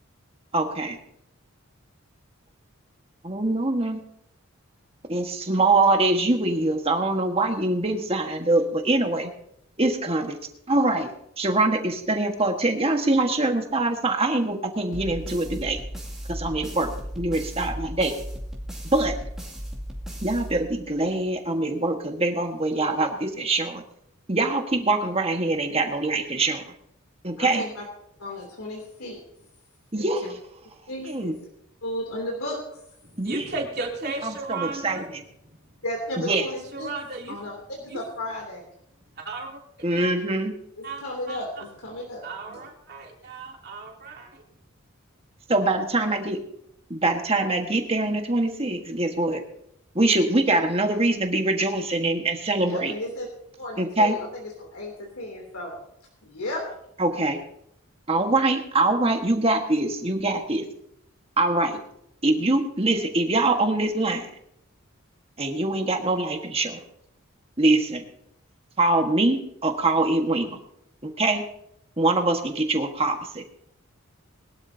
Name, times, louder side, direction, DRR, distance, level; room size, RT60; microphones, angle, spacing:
voice 1, 0.5-1.0 3.2-4.0 5.1-9.3 9.8-10.4 10.7-11.1 11.4-15.8 16.3-18.2 18.9-19.1 20.2-23.8 24.3-26.6 27.2-27.6 29.9-30.3 31.1-31.3 33.2-33.4 34.2-35.2 36.2-36.4 39.8-40.5 45.5-46.4 46.9-49.4 49.9-52.9 53.8-54.2 57.0-57.4 58.1-60.7 61.4-61.8 62.2-64.3 65.4-66.8 67.6-68.0 68.8-70.5 71.0-71.4 72.0-73.4, right 2 dB, 25° right, 4 dB, 1.5 m, -23 dB
sound 1, 14.9-21.0, equal, 5° right, 2.5 m, -36 dB
voice 2, 27.4-27.8 28.2-29.2 30.0-30.3 30.9-31.4 31.8-32.6 35.8-36.9 37.3-37.6 37.9-38.6 40.8-42.7 52.5-53.3 53.6-55.8 56.2-56.6, left 1 dB, 80° left, -1 dB, 3.1 m, -34 dB
voice 3, 33.2-35.0 36.7-37.4 37.9-38.0 39.2-39.6 39.9-40.1 40.8-41.0 41.3-41.6 42.2-44.4, right 3 dB, 50° right, 0 dB, 3.1 m, -34 dB
21.5 x 12.0 x 2.8 m, 0.75 s
head